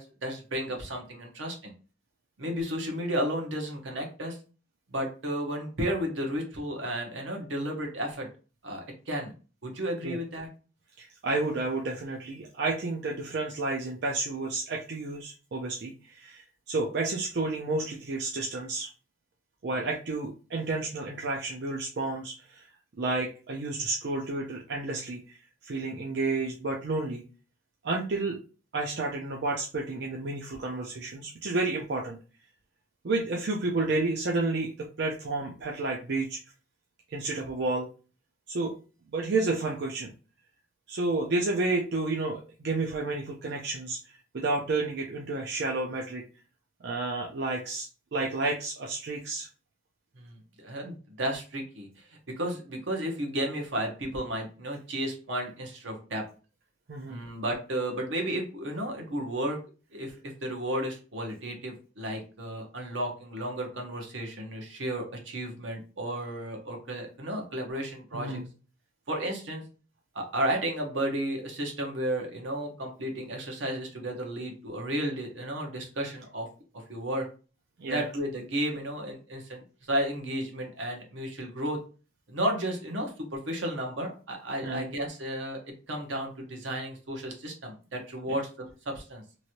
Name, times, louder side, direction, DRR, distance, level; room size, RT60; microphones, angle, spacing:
voice 1, 0.0-1.7 2.4-4.4 4.9-8.3 8.6-8.8 9.1-9.3 9.6-10.5 50.2-56.2 57.1-59.6 59.9-60.1 60.4-68.4 69.1-69.6 70.1-76.5 76.9-77.3 77.9-81.8 82.3-85.6 85.9-89.2, right 1 dB, 80° right, 1 dB, 1.0 m, -33 dB
voice 2, 11.0-18.9 19.6-22.7 23.0-25.4 25.6-27.2 27.8-28.4 28.7-32.2 33.0-34.7 35.0-36.4 37.1-37.9 38.5-38.8 39.1-40.1 40.9-44.0 44.3-46.2 46.8-49.5 56.9-57.2 68.1-68.4 77.8-78.0 84.6-84.9, right 3 dB, 60° right, -1 dB, 0.5 m, -31 dB
3.0 x 2.6 x 2.8 m, 0.35 s
head